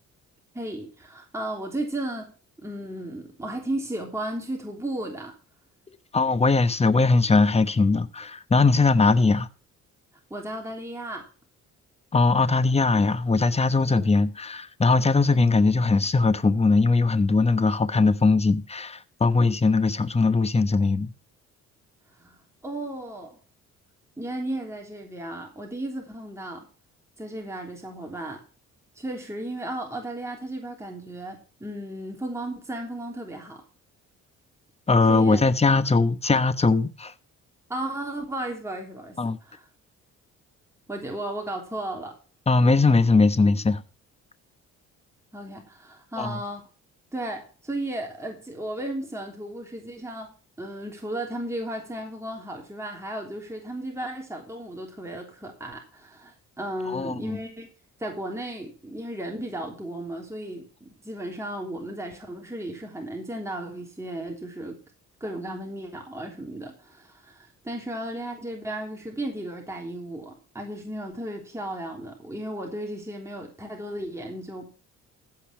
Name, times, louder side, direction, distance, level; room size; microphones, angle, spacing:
voice 1, 0.5-5.3 10.3-11.3 22.2-22.4 22.6-23.4 24.2-26.7 27.2-28.4 28.9-33.6 35.1-35.4 37.7-39.6 40.9-42.2 45.3-46.7 47.1-57.7 58.0-64.8 65.2-74.7, right 1 dB, 10° right, 3.3 m, -34 dB
voice 2, 6.1-9.5 12.1-21.1 34.9-37.1 39.2-39.4 42.5-43.8 46.2-46.4 56.9-57.4, left 3 dB, 20° left, 1.0 m, -20 dB
15.5 x 5.5 x 5.9 m
cardioid pair, 90°, 30 cm